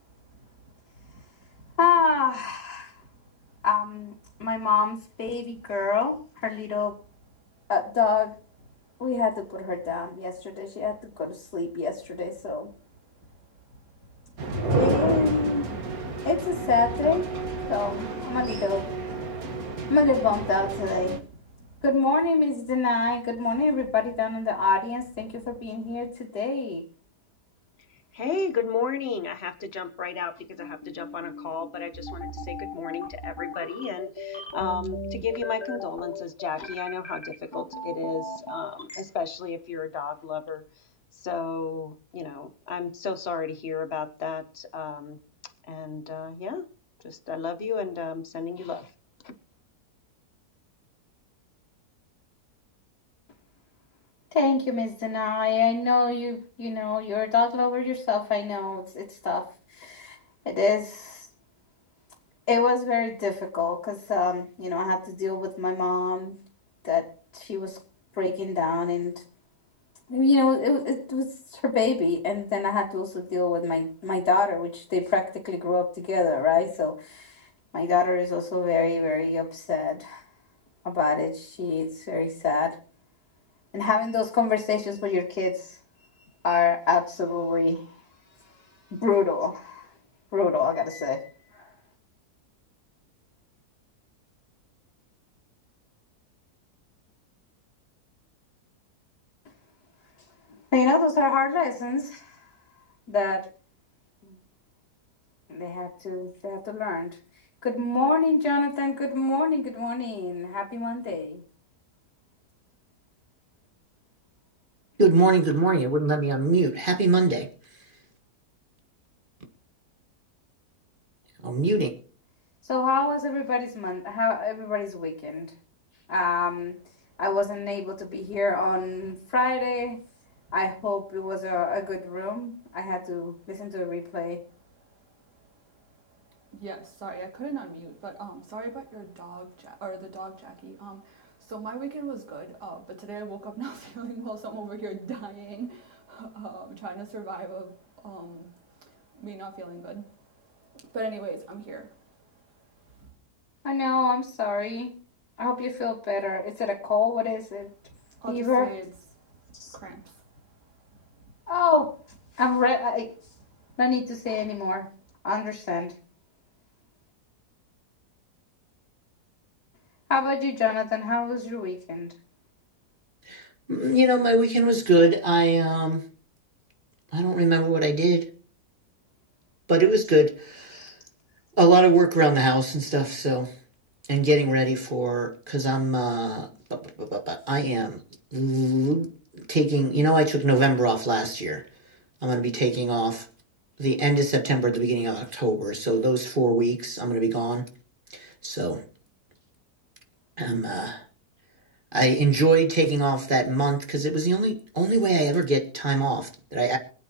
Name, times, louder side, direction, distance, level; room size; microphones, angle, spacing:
voice 1, 0.3-1.8 3.1-3.6 4.3-4.5 13.2-14.8 21.6-21.8 25.3-25.4 134.8-135.4 135.7-135.8 136.1-152.1 152.8-153.1 158.0-158.9 159.1-159.4 159.7-160.2 160.6-161.2, right 3 dB, 80° right, 3.3 m, -40 dB
voice 2, 1.8-2.9 3.6-4.1 4.4-7.0 7.7-8.3 9.0-12.7 14.6-15.7 16.2-17.3 17.7-18.9 19.9-21.2 21.8-26.8 54.3-59.4 59.7-60.2 60.5-61.3 62.5-66.4 66.8-67.1 67.3-67.8 68.2-69.1 70.1-77.5 77.7-80.2 80.8-82.8 83.7-85.8 86.4-87.8 88.9-89.9 90.3-91.3 91.6-91.7 100.7-102.3 103.1-103.5 104.2-104.4 105.5-107.2 107.6-111.4 122.7-125.5 126.1-126.7 127.2-130.0 130.5-134.4 153.6-154.9 155.4-157.7 158.3-158.7 159.6-159.7 161.5-161.9 162.4-163.1 163.8-164.9 165.2-165.9 170.1-172.1 180.7-180.9, left 4 dB, 70° left, 2.4 m, -26 dB
sound 1, 14.4-21.2, right 3 dB, 60° right, 1.9 m, -30 dB
voice 3, 28.1-40.6 41.2-45.2 45.7-46.7 47.0-48.9 49.2-49.3, left 6 dB, 40° left, 1.3 m, -33 dB
sound 2, 30.6-39.0, left 2 dB, 15° left, 1.2 m, -37 dB
voice 4, 115.0-117.5 121.4-121.9 173.3-176.0 177.1-178.2 179.7-180.9 181.6-183.5 184.1-188.0 188.3-189.1 189.3-191.6 192.2-193.2 193.8-197.7 198.1-198.8 200.4-201.0 201.9-206.8, right 2 dB, 30° right, 1.7 m, -22 dB
25.5 x 8.5 x 2.9 m
omnidirectional pair, 1.7 m